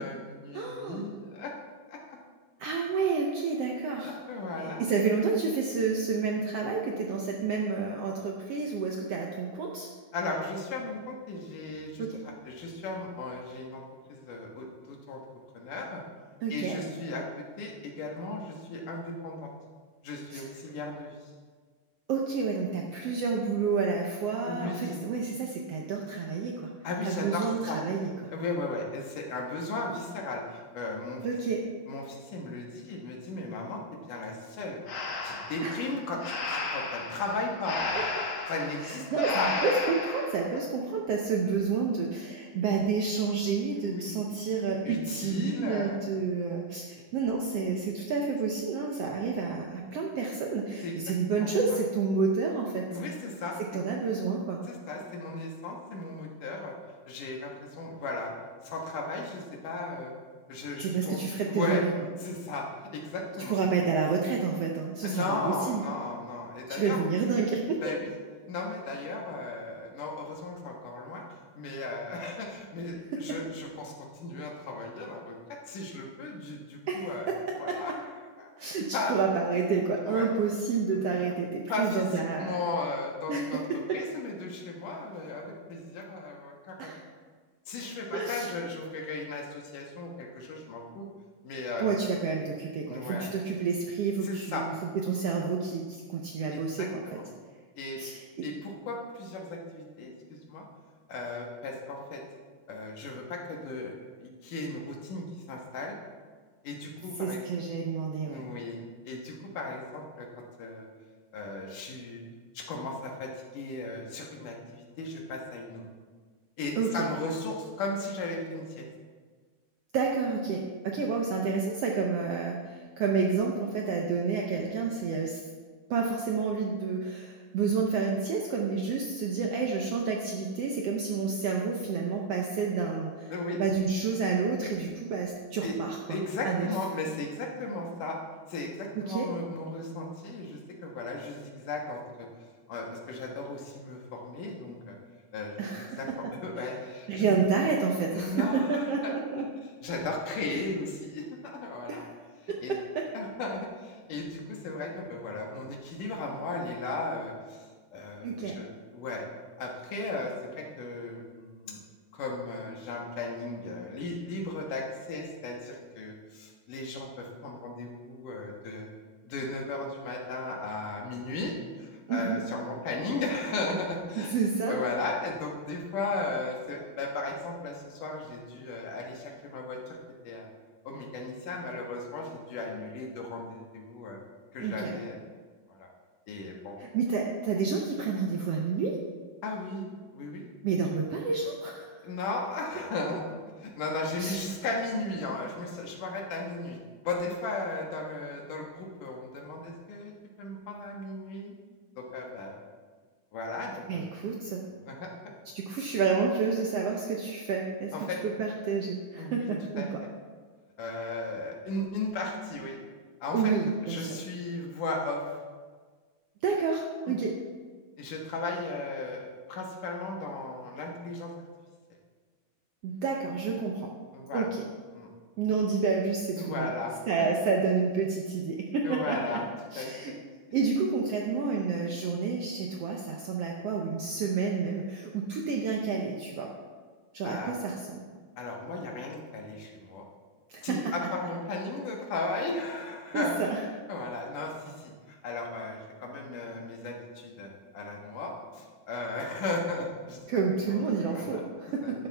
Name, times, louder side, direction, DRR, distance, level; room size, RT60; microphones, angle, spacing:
voice 1, 0.0-1.5 1.9-2.2 4.0-4.9 10.1-13.8 14.1-15.2 15.5-16.0 16.5-19.5 20.0-21.2 24.5-25.0 26.8-27.8 28.3-31.3 31.9-34.8 35.2-38.0 38.5-39.5 43.7-44.1 44.9-46.0 50.8-51.0 51.3-51.5 52.9-53.8 54.7-56.8 57.1-58.3 58.6-60.1 60.5-61.8 62.2-63.6 65.0-67.0 67.7-68.1 68.5-77.3 77.5-78.0 78.4-79.1 80.0-80.3 80.9-81.3 81.7-83.6 83.9-86.9 87.7-91.1 91.4-92.0 92.9-93.3 94.2-94.7 96.5-97.2 97.8-98.0 98.4-100.7 101.1-102.2 102.7-103.9 104.2-106.0 106.6-107.4 108.2-110.3 110.6-110.9 111.3-112.2 112.5-115.8 116.6-118.9 120.9-121.1 133.3-133.6 135.6-135.8 136.1-138.2 138.5-142.3 142.7-145.0 145.3-145.7 146.0-146.1 146.4-147.3 148.1-149.1 149.8-152.1 152.4-152.8 153.1-159.2 159.6-161.8 162.1-168.9 169.3-174.4 174.7-180.0 180.2-180.5 180.8-184.2 184.5-185.2 185.7-185.9 186.3-186.8 189.4-189.9 190.1-190.5 192.0-200.1 200.4-201.6 202.0-202.6 203.3-204.0 204.8-205.1 207.9-208.2 209.2-209.5 209.8-209.9 210.8-212.8 213.2-213.5 213.8-215.4 217.1-217.2 218.0-221.3 224.1-224.5 224.9-225.1 226.4-227.4 228.8-229.5 229.8-230.2 237.2-237.5 238.4-240.0 240.6-243.5 243.9-251.4 251.8-252.0, left 2 dB, 75° left, 1 dB, 2.9 m, -36 dB
voice 2, 0.5-1.0 2.6-4.2 4.6-9.9 12.0-12.2 16.4-16.8 20.3-20.4 22.1-26.7 27.0-28.3 31.2-31.6 35.6-35.8 38.8-52.9 53.7-54.6 60.8-61.9 63.5-65.8 66.7-67.8 73.1-73.4 76.9-77.4 77.7-77.8 78.6-82.6 83.3-83.6 83.9-84.0 86.8-87.0 88.1-88.5 91.8-94.7 95.1-97.2 98.0-98.5 107.2-108.5 116.8-117.1 119.9-125.4 125.9-133.3 133.6-136.2 136.4-136.7 138.9-139.3 145.6-146.0 146.6-146.7 147.1-149.5 151.9-152.1 152.5-152.6 152.9-153.0 158.2-158.5 172.1-172.4 174.1-174.8 184.6-185.0 186.8-189.0 190.6-191.9 194.2-194.4 203.9-204.6 205.5-207.9 208.2-210.0 213.3-214.1 216.4-217.3 222.8-223.9 224.3-224.6 225.4-226.7 227.1-229.4 229.7-230.1 230.5-236.5 237.1-238.0 240.5-240.8 243.1-243.6 250.3-252.1, right 5 dB, 70° right, 0 dB, 1.5 m, -29 dB
Breathing, 34.9-40.4, left 3 dB, 55° left, 1.6 m, -34 dB
12.5 x 11.0 x 3.5 m, 1.5 s
omnidirectional pair, 3.8 m